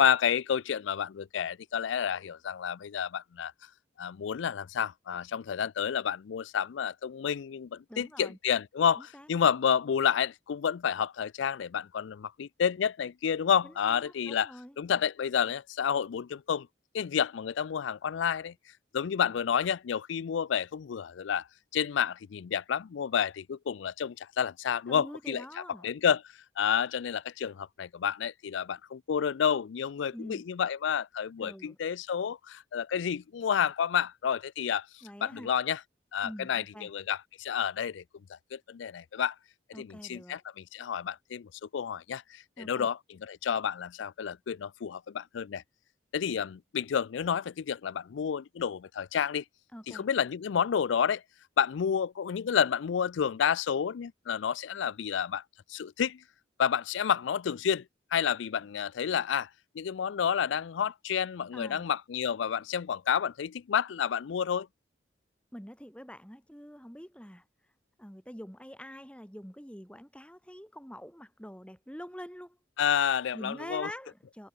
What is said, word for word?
Qua cái câu chuyện mà bạn vừa kể thì có lẽ là hiểu rằng là bây giờ bạn, à, à, muốn là làm sao, à, trong thời gian tới là bạn mua sắm, à, thông minh nhưng vẫn tiết Đúng kiệm rồi, tiền, đúng không? chính xác, Nhưng mà bờ bù lại cũng vẫn phải hợp thời trang để bạn còn mặc đi Tết nhất này kia, đúng không? chính Đó, thế xác, thì đúng là rồi. đúng thật đấy, bây giờ nhá, xã hội bốn chấm không, cái việc mà người ta mua hàng online đấy, giống như bạn vừa nói nhá, nhiều khi mua về không vừa rồi là trên mạng thì nhìn đẹp lắm, mua về thì cuối cùng là trông chả ra làm sao, đúng không? Ừ, Có khi thì lại chả mặc đó. đến cơ. Á, cho nên là cái trường hợp này của bạn ấy thì là bạn không cô đơn đâu, nhiều người cũng bị Ừm, như vậy mà, thời buổi kinh ừ, tế số, là cái gì cũng mua hàng qua mạng. Rồi, thế thì, à, vậy á bạn đừng hả? lo nhá, à, cái Ừm, này ô thì kê, nhiều người gặp, mình sẽ ở đây để cùng giải quyết vấn đề này với bạn. Thế thì mình xin phép được, là mình sẽ hỏi bạn thêm một số câu hỏi nhá, để đâu OK. đó mình có thể cho bạn làm sao cái lời khuyên nó phù hợp với bạn hơn nè. Thế thì, ừm, bình thường nếu nói về cái việc là bạn mua những cái đồ về thời trang đi, thì không OK. biết là những cái món đồ đó đấy, bạn mua có những cái lần bạn mua thường đa số nhé là nó sẽ là vì là bạn thật sự thích và bạn sẽ mặc nó thường xuyên, hay là vì bạn, à, thấy là, à, những cái món đó là đang hot trend, mọi người Ờ. đang mặc nhiều và bạn xem quảng cáo bạn thấy thích mắt là bạn mua thôi? Mình nói thiệt với bạn á, chứ hổng biết là, ờ, người ta dùng a i hay là dùng cái gì quảng cáo thấy con mẫu mặc đồ đẹp lung linh luôn, À, đẹp nhìn lắm, đúng mê không? lắm. Trời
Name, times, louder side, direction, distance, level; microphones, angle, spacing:
voice 1, 0.0-3.5 4.0-14.5 14.8-16.7 16.9-18.5 18.9-21.5 21.7-25.4 25.8-26.2 26.6-34.9 35.2-35.8 36.1-38.0 38.3-39.3 39.8-45.6 46.1-49.4 49.9-51.2 51.6-55.4 55.7-56.2 56.6-57.8 58.1-59.5 59.7-64.7 72.8-73.9, left 8 dB, 75° left, 0.4 m, -30 dB
voice 2, 7.9-8.4 9.0-9.3 13.6-14.8 24.9-25.9 30.1-30.4 31.4-31.8 35.0-35.5 36.2-36.9 39.7-40.4 42.6-42.9 49.7-50.1 61.5-61.9 65.5-67.4 68.0-72.6 73.3-74.5, equal, 5° left, 7.1 m, -45 dB
head